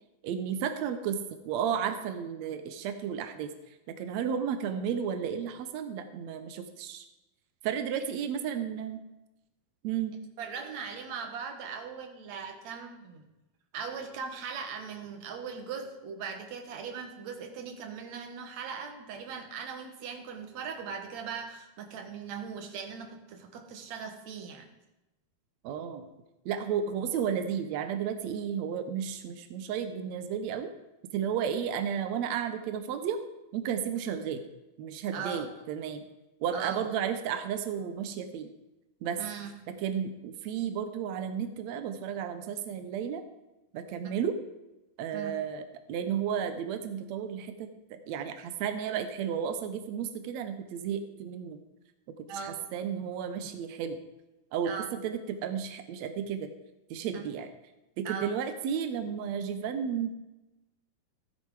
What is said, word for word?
اني فاكره القصه واه عارفه ال- الشكل والاحداث، لكن هل هم كملوا ولا ايه اللي حصل؟ لا، ما, ما شفتش. فرق دلوقتي ايه مثلا؟ مم. اتفرجنا عليه مع بعض اول كام اول كام حلقة من اول جزء، وبعد كده تقريبا في الجزء التاني كملنا منه حلقة تقريبا انا وانت يعني كنا بنتفرج، وبعد كده بقى ما كملناهوش لان انا كنت فقدت الشغف فيه يعني. اه لا، هو هو بصي، هو لذيذ يعني. انا دلوقتي ايه، هو مش مش مشيق بالنسبه لي قوي، بس اللي هو ايه، انا وانا قاعده كده فاضيه ممكن اسيبه شغال، مش هتضايق اه. تمام، وابقى برضو اه. عرفت احداثه ماشيه فيه. بس امم. لكن في برضو على النت بقى بتفرج على مسلسل الليلة، بكمله. امم. آه لان هو دلوقتي متطور لحته، يعني حاسه ان هي بقت حلوه. هو اصلا جه في النص كده انا كنت زهقت منه، ما كنتش اه. حاسه ان هو ماشي حلو، او القصه اه. ابتدت تبقى مش مش قد كده تشد يعني. لكن اه. دلوقتي لما جيفان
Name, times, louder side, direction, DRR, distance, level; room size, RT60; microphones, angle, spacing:
voice 1, 0.2-7.0 7.6-9.0 9.8-10.2 25.6-26.1 26.4-30.7 31.1-33.2 33.5-34.4 34.8-36.1 36.4-38.5 39.0-39.2 39.7-43.2 43.7-44.3 45.0-45.6 45.9-51.6 52.1-54.0 54.5-56.5 56.9-57.5 58.0-60.1, right 8 dB, 90° right, 8 dB, 1.5 m, -33 dB
voice 2, 10.4-13.3 13.7-24.7 35.1-35.5 36.5-36.9 39.2-39.5 45.1-45.4 52.3-52.7 54.6-55.0 57.1-57.2 58.0-58.3, right 6 dB, 60° right, 5 dB, 2.2 m, -39 dB
15.0 x 9.7 x 4.8 m, 0.99 s
omnidirectional pair, 4.4 m